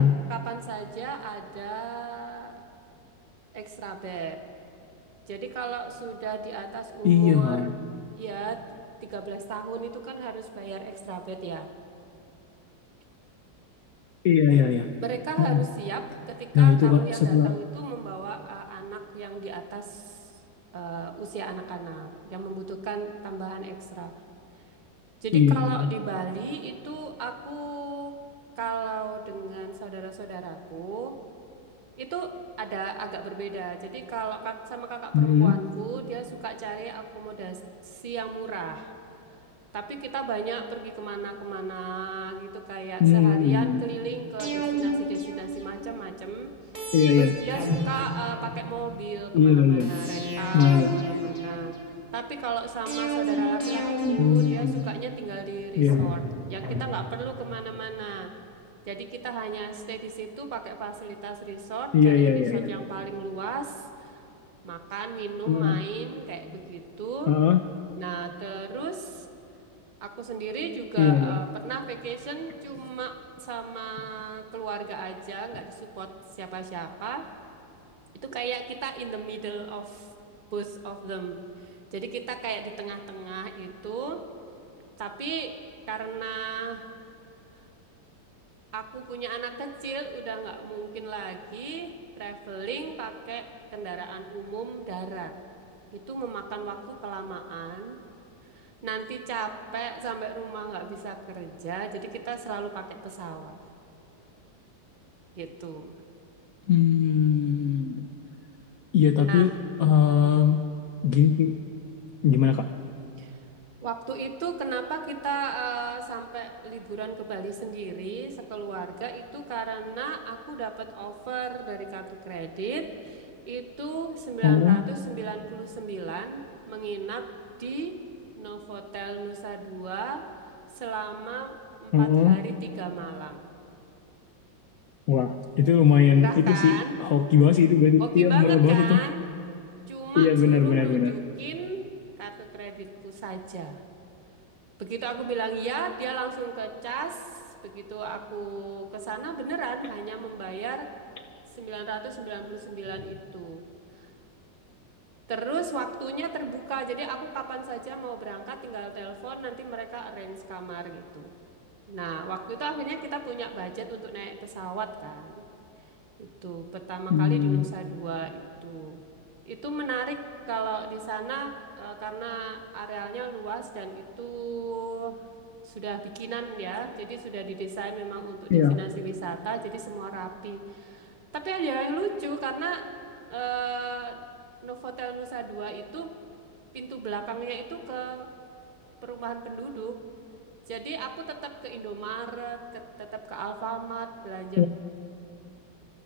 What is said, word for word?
kapan saja ada extra bed. Jadi kalau sudah di atas umur iya. ya tiga belas tahun itu kan harus bayar extra bed ya. Iya iya iya. Mereka hmm. harus siap ketika nah, tamu yang sebelah. datang itu membawa uh, anak yang di atas uh, usia anak-anak yang membutuhkan tambahan ekstra. Jadi iya. kalau di Bali itu aku kalau dengan saudara-saudaraku itu ada agak berbeda. Jadi kalau sama kakak perempuanku, hmm. dia suka cari akomodasi yang murah. Tapi kita banyak pergi kemana-kemana gitu, kayak hmm. seharian keliling ke destinasi-destinasi macam-macam. Yeah, Terus yeah. dia suka uh, pakai mobil kemana-mana, yeah, rental, yeah. kemana-mana. Tapi kalau sama saudara laki-lakiku, dia sukanya tinggal di resort. Yeah. Yang kita nggak perlu kemana-mana. Jadi kita hanya stay di situ pakai fasilitas resort, yeah, dari yeah, resort yeah. yang paling luas, makan, minum, hmm. main kayak begitu. Uh-huh. Nah terus aku sendiri juga yeah. uh, pernah vacation cuma sama keluarga aja, nggak support siapa-siapa. Itu kayak kita in the middle of both of them. Jadi kita kayak di tengah-tengah itu, tapi karena aku punya anak kecil, udah nggak mungkin lagi traveling pakai kendaraan umum darat. Itu memakan waktu kelamaan, nanti capek sampai rumah nggak bisa kerja, jadi kita selalu pakai pesawat. Gitu. Hmm. Iya tapi nah, um, gini, gimana Kak? Waktu itu kenapa kita uh, sampai liburan ke Bali sendiri sekeluarga itu karena aku dapat offer dari kartu kredit itu sembilan ratus sembilan puluh sembilan menginap di Novotel Nusa Dua selama empat hari tiga malam. Wah itu lumayan nah, itu kan? sih hoki banget sih itu berarti. Hoki banget kan? Itu. Cuma iya, benar, benar, benar. saja. Begitu aku bilang ya, dia langsung ke cas. Begitu aku ke sana beneran hanya membayar sembilan ratus sembilan puluh sembilan itu. Terus waktunya terbuka, jadi aku kapan saja mau berangkat tinggal telepon, nanti mereka arrange kamar gitu. Nah waktu itu akhirnya kita punya budget untuk naik pesawat kan. Itu pertama kali di Nusa Dua itu. Itu menarik kalau di sana karena arealnya luas dan itu sudah bikinan ya, jadi sudah didesain memang untuk yeah. destinasi wisata, jadi semua rapi. Tapi ada yang lucu karena uh, Novotel Nusa Dua itu pintu belakangnya itu ke perumahan penduduk. Jadi aku tetap ke Indomaret, ke, tetap ke Alfamart belanja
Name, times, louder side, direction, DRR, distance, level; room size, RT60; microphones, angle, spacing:
voice 1, 0.3-2.6 3.5-4.4 5.3-7.7 8.2-11.7 15.0-20.2 20.7-24.1 25.2-28.1 28.6-31.2 32.0-37.6 37.8-38.9 39.7-46.5 47.1-56.2 56.5-58.3 58.9-64.2 64.6-67.4 68.0-69.3 70.0-76.1 76.4-77.2 78.2-80.1 80.5-84.2 85.0-85.5 85.9-86.9 88.7-93.4 93.7-95.3 95.9-98.0 98.5-103.6 105.3-106.0 109.2-109.5 113.2-113.3 113.8-127.3 127.6-128.0 128.4-130.2 130.8-133.5 136.1-137.0 138.0-139.2 139.9-141.8 142.2-143.8 144.8-147.3 147.6-150.9 151.6-153.6 154.0-154.1 155.3-161.3 161.9-165.5 166.2-169.0 169.5-170.2 170.5-175.2 175.6-182.8 183.3-184.2 184.6-186.1 186.7-188.3 189.0-190.0 190.7-194.7, right 5 dB, 40° right, 6 dB, 0.6 m, -35 dB
voice 2, 7.0-7.8 14.2-14.9 15.4-15.6 16.5-17.6 25.3-25.9 35.1-35.6 43.0-43.8 46.9-47.3 49.3-49.9 50.5-50.9 54.2-54.8 55.8-56.1 61.9-62.7 65.5-65.8 67.3-67.6 71.0-71.4 106.7-108.0 108.9-109.5 109.8-110.6 111.0-111.5 112.2-112.7 124.4-124.8 131.9-132.5 135.1-139.0 140.2-141.1 167.1-167.7 178.5-178.8 194.6-194.7, left 9 dB, 75° left, 7 dB, 0.8 m, -20 dB
sound 1, 44.4-46.0 46.7-48.9 49.8-52.0 52.9-55.2 55.9-57.5 57.8-57.9, right 1 dB, 25° right, 3.1 m, -31 dB
27.0 x 19.5 x 2.4 m, 3.0 s
omnidirectional pair, 2.0 m